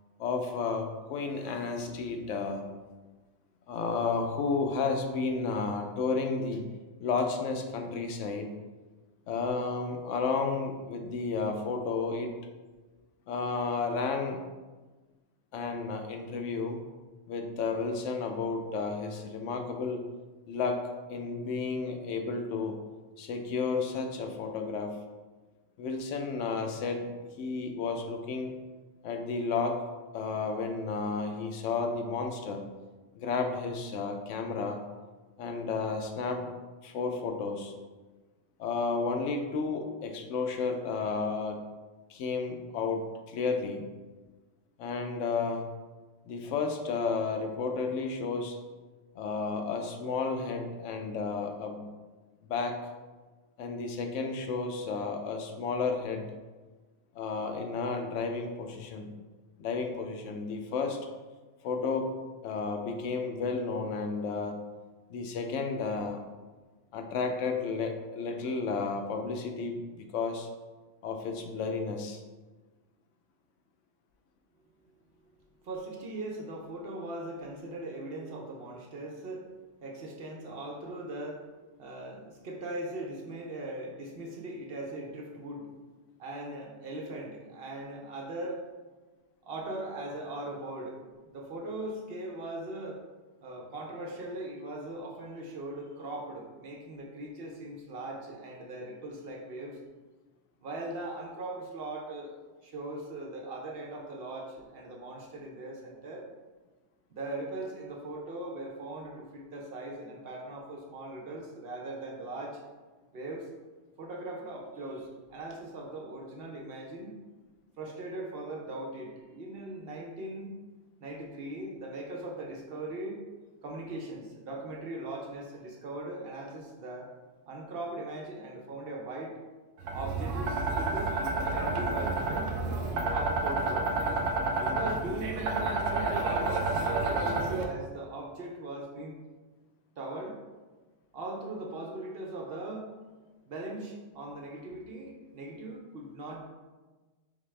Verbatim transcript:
of uh, Queen Anne Street, uh, uh, who has been uh, touring the Loch Ness countryside. Um, along with the uh, photo, it uh, ran an uh, interview with uh, Wilson about uh, his remarkable luck in being able to secure such a photograph. Wilson uh, said he was looking at the log uh, when uh, he saw the monster, grabbed his uh, camera, and uh, snapped four photos. Uh, only two exposure uh, came out clearly, and uh, the first uh, reportedly shows uh, a small head and uh, a back, and the second shows uh, a smaller head uh, in a driving position. Diving position. The first photo uh, became well known, and uh, the second uh, attracted le- little uh, publicity because of its blurriness. For sixty years, the photo was considered evidence of the monster's existence, although the uh, skeptics dismay, uh, dismissed it as a driftwood, an elephant, and other otter as a, or a bird. The photo scale was uh, uh, controversial. It was uh, often showed cropped, making the creature seems large and the ripples like waves, while the uncropped slot uh, shows uh, the other end of the lodge and the monster in their center. The ripples in the photo were found to fit the size and pattern of uh, small ripples rather than large waves. Photographed up close, analysis of the original imagine frustrated further doubt it. In nineteen ninety-three, the makers of the Discovery Communications documentary Loch Ness discovered analysis the uncropped image and found a white object similar to an identical version of photo. It was during the analysis that the photographer realized the object was being towered all through the possibilities of the blemish on the negativity negative could not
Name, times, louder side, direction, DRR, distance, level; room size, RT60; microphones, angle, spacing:
voice 1, 0.2-2.6 3.7-6.6 7.0-8.5 9.3-12.3 13.3-14.4 15.5-16.8 17.3-20.0 20.5-20.8 21.1-22.8 23.2-25.0 25.8-27.1 27.4-28.5 29.0-29.8 30.1-32.6 33.2-34.8 35.4-36.5 36.8-37.7 38.6-41.6 42.1-43.9 44.8-45.6 46.3-48.6 49.2-51.9 52.4-52.9 53.6-56.3 57.2-59.1 59.6-61.0 61.6-62.1 62.4-64.6 65.1-66.2 66.9-70.5 71.0-72.2, left 4 dB, 85° left, 4 dB, 0.9 m, -32 dB
voice 2, 75.6-79.5 79.8-81.4 81.8-85.7 86.2-88.6 89.4-91.0 91.2-93.0 93.4-99.8 100.6-102.3 102.6-106.2 107.1-112.6 113.1-113.5 114.0-117.2 117.8-120.6 121.0-123.2 123.6-127.1 127.5-129.3 129.9-132.5 133.1-133.9 134.6-139.2 140.0-140.4 141.1-142.9 143.5-146.5, right 2 dB, 60° right, 0 dB, 0.8 m, -39 dB
sound 1, 129.8-137.6, right 3 dB, 90° right, 1.0 m, -30 dB
4.0 x 3.5 x 3.2 m, 1.3 s
omnidirectional pair, 1.2 m